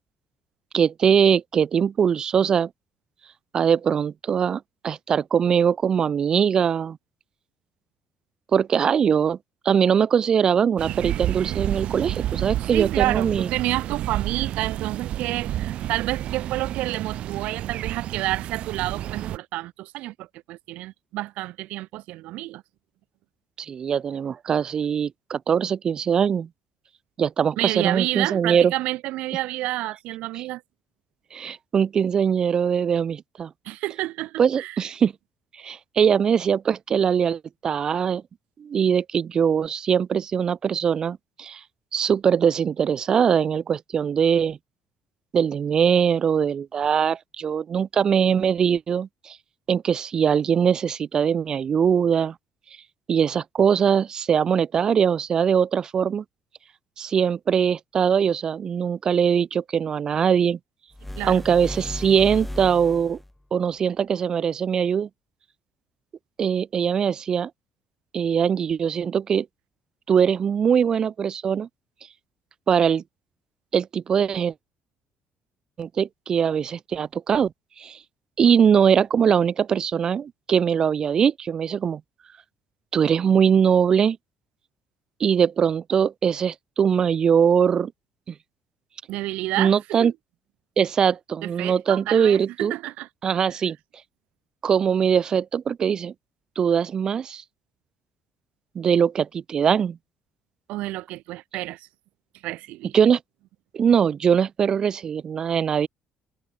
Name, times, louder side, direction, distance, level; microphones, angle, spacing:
voice 1, 0.7-2.7 3.5-7.0 8.5-9.4 9.6-13.5 23.6-26.5 27.2-28.7 31.3-33.5 34.4-35.1 35.6-38.2 38.6-41.6 41.9-44.6 45.3-49.4 49.7-52.3 53.1-56.2 57.0-60.6 61.3-63.2 63.5-65.1 66.4-67.5 68.1-69.5 70.1-71.7 72.7-73.0 73.7-74.5 75.8-77.5 77.8-78.0 78.4-82.0 82.9-84.2 85.2-87.9 88.3-88.4 89.6-90.1 90.8-92.7 93.2-93.8 94.6-96.1 96.6-97.4 98.8-100.0 102.9-103.2 103.7-105.9, right 7 dB, 35° right, 0.6 m, -21 dB
sound 1, 10.8-19.4, right 12 dB, 60° right, 2.8 m, -30 dB
voice 2, 12.6-22.6 27.6-30.6 33.6-34.8 61.2-61.4 89.1-90.1 91.4-93.1 93.4-93.6 100.7-101.9 102.4-102.9, right 17 dB, 80° right, 1.7 m, -29 dB
sound 2, 60.9-63.3, left 1 dB, 5° left, 0.9 m, -35 dB
cardioid pair, 155°, 2 cm